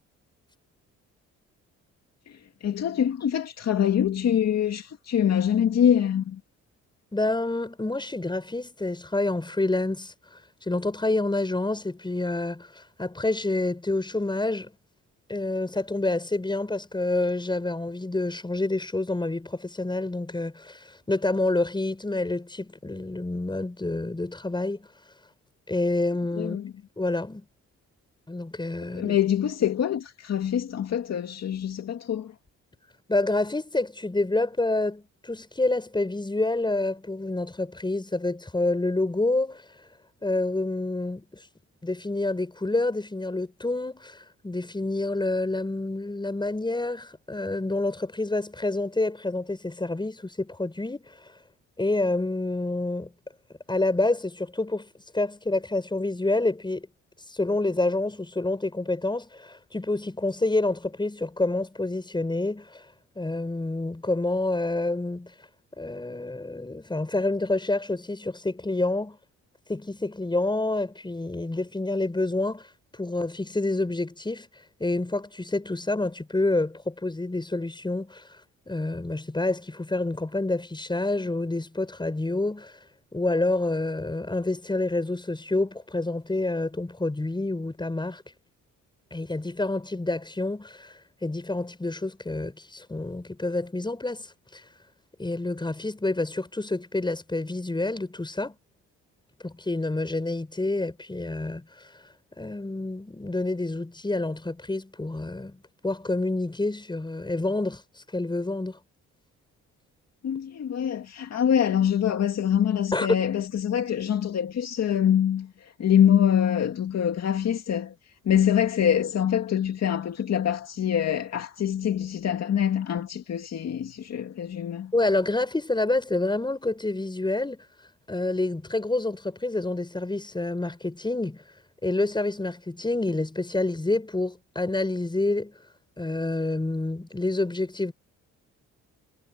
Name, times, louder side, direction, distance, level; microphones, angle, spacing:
voice 1, 2.3-6.4 26.4-26.7 28.9-32.3 110.2-117.9 118.2-124.9, left 9 dB, 60° left, 2.3 m, -25 dB
voice 2, 7.1-10.1 10.6-14.7 15.3-24.9 25.7-26.6 27.0-27.4 28.3-29.2 33.1-39.6 40.2-41.4 41.8-51.1 51.8-53.1 53.7-54.9 55.1-56.9 57.3-62.8 63.1-65.3 65.8-69.2 69.7-72.7 73.0-74.5 74.8-78.2 78.7-82.7 83.1-88.2 89.1-91.0 91.2-94.6 95.2-98.6 99.4-101.7 102.4-107.8 108.1-108.8 112.9-113.2 124.9-127.6 128.1-131.4 131.8-135.5 136.0-137.9, left 2 dB, 15° left, 6.5 m, -28 dB
cardioid pair, 90°, 30 cm